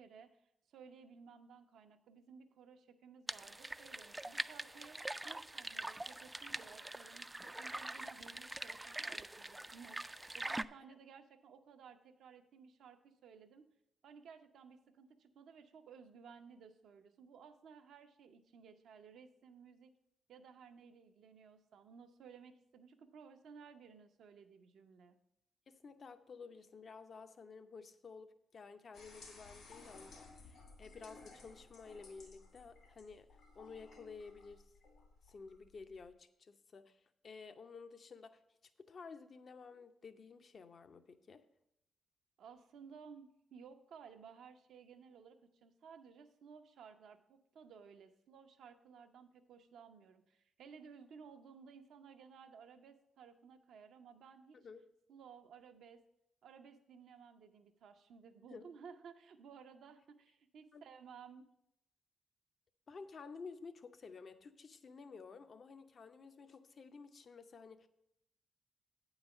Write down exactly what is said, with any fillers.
yere söyleyebilmemden kaynaklı. Bizim bir koro şefimiz vardı. Söylemiştim. Bu şarkıyı bir sahnede ceketini de bu sahnede gerçekten o kadar tekrar ettiğim bir şarkıyı söyledim. Hani gerçekten bir sıkıntı çıkmadı ve çok özgüvenli de söylüyorsun. Bu aslında her şey için geçerli. Resim, müzik ya da her neyle ilgileniyorsan. Onu söylemek istedim. Çünkü profesyonel birinin söylediği bir cümle. Kesinlikle haklı olabilirsin. Biraz daha sanırım hırslı olup yani kendine güvenli değil ama e, biraz da çalışmayla birlikte hani onu yakalayabilirsin gibi geliyor açıkçası. E, onun dışında hiç bu tarzı dinlemem dediğin bir şey var mı peki? Aslında yok galiba, her şeye genel olarak açığım. Sadece slow şarkılar, popta da öyle. Slow şarkılardan pek hoşlanmıyorum. Hele de üzgün olduğumda insanlar genelde arabesk tarafına kayar ama ben hiç slow, arabesk, arabesk dinlemem dediğim bir tarz şimdi buldum. Bu arada hiç sevmem. Ben kendimi üzmeyi çok seviyorum. Yani Türkçe hiç dinlemiyorum ama hani kendimi üzmeyi çok sevdiğim için mesela hani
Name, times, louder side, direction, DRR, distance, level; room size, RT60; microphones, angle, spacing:
voice 1, 0.0-10.0 10.3-13.7 14.0-19.9 20.3-25.2 42.4-54.6 55.1-56.0 56.4-61.4, right 6 dB, 75° right, 7 dB, 0.6 m, -57 dB
sound 1, 3.3-10.6, right 2 dB, 20° right, 0.3 m, -44 dB
voice 2, 25.7-33.3 33.5-34.6 35.3-38.4 38.8-41.4 54.6-54.8 58.5-58.7 60.7-60.8 62.9-67.9, left 4 dB, 55° left, 10 dB, 0.6 m, -53 dB
sound 2, 28.9-36.1, left 3 dB, 75° left, 2.1 m, -58 dB
8.8 x 4.0 x 6.9 m, 0.82 s
supercardioid pair, 50°, 0 cm